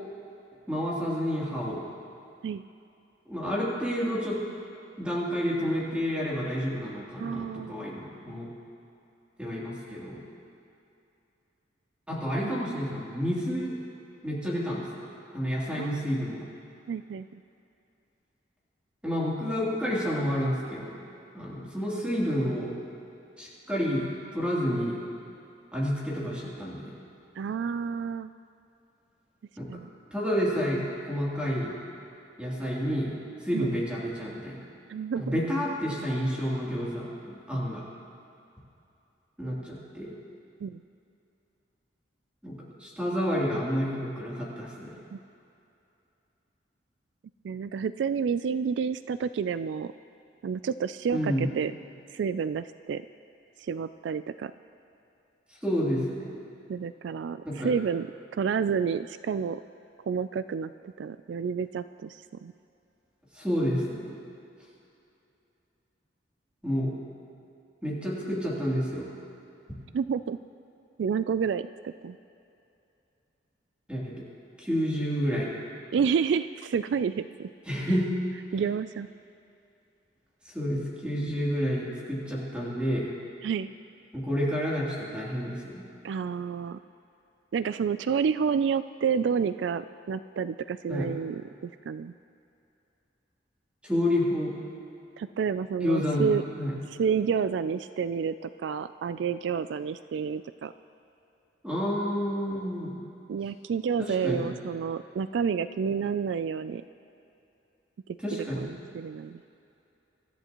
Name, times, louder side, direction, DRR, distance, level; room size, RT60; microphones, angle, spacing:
voice 1, 0.7-1.8 3.3-4.4 5.0-8.5 9.4-10.2 12.1-13.7 14.2-16.4 19.0-21.0 21.3-22.7 23.4-24.1 24.3-25.0 25.7-26.9 29.6-29.7 30.1-31.7 32.4-33.1 33.4-34.6 35.2-37.8 39.4-40.1 42.4-45.0 51.1-51.5 55.6-56.3 57.4-57.7 63.4-64.1 66.6-66.9 67.8-69.1 73.9-74.2 74.6-75.6 77.7-78.1 80.5-83.1 84.1-85.8 90.9-91.1 93.8-94.6 95.8-96.3 96.6-96.7 101.6-103.0 104.0-104.5 108.2-108.7, equal, 5° right, -7 dB, 3.0 m, -29 dB
voice 2, 7.2-7.9 12.4-12.6 15.8-16.2 16.9-17.4 27.4-28.3 29.7-29.9 33.5-33.7 34.9-35.4 37.5-37.7 40.6-40.8 45.1-45.2 47.4-49.9 50.4-51.7 52.1-53.0 53.6-54.5 56.7-58.1 58.3-59.6 60.1-62.5 69.9-70.4 71.0-72.2 75.9-77.5 78.5-79.1 83.4-83.7 86.0-86.8 87.5-92.1 95.2-96.4 97.0-100.7 103.3-106.8 108.3-109.4, right 6 dB, 75° right, 13 dB, 0.3 m, -30 dB
24.5 x 13.5 x 3.0 m, 2.8 s
head